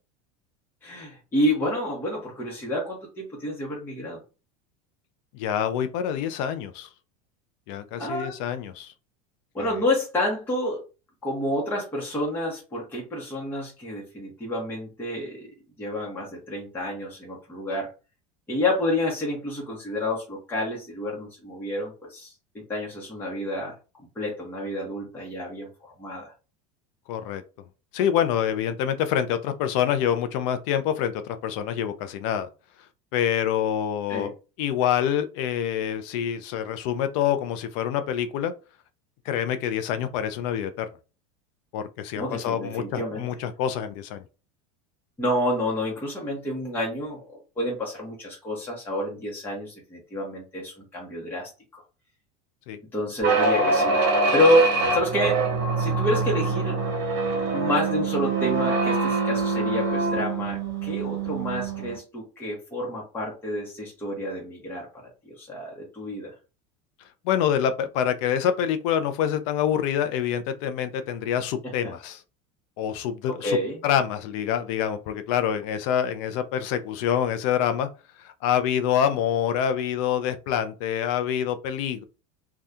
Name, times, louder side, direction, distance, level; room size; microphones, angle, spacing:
voice 1, 0.8-4.2 8.0-8.3 9.5-10.8 11.2-15.5 15.8-17.9 18.5-23.8 24.2-25.7 26.0-26.3 34.1-34.3 42.1-43.3 45.2-51.8 52.9-54.0 54.3-55.4 55.8-56.8 57.5-64.9 65.2-66.3 73.3-73.8, left 1 dB, 10° left, 0.9 m, -28 dB
voice 2, 5.3-6.9 7.7-8.9 27.1-27.4 27.9-32.5 33.1-34.3 34.6-38.5 39.3-40.9 41.7-44.2 52.7-52.8 67.3-72.2 72.8-73.6 73.8-77.9 78.2-82.0, left 9 dB, 60° left, 0.5 m, -26 dB
sound 1, 53.2-62.0, right 3 dB, 60° right, 1.2 m, -24 dB
2.7 x 2.3 x 3.4 m
supercardioid pair, 145°, 18 cm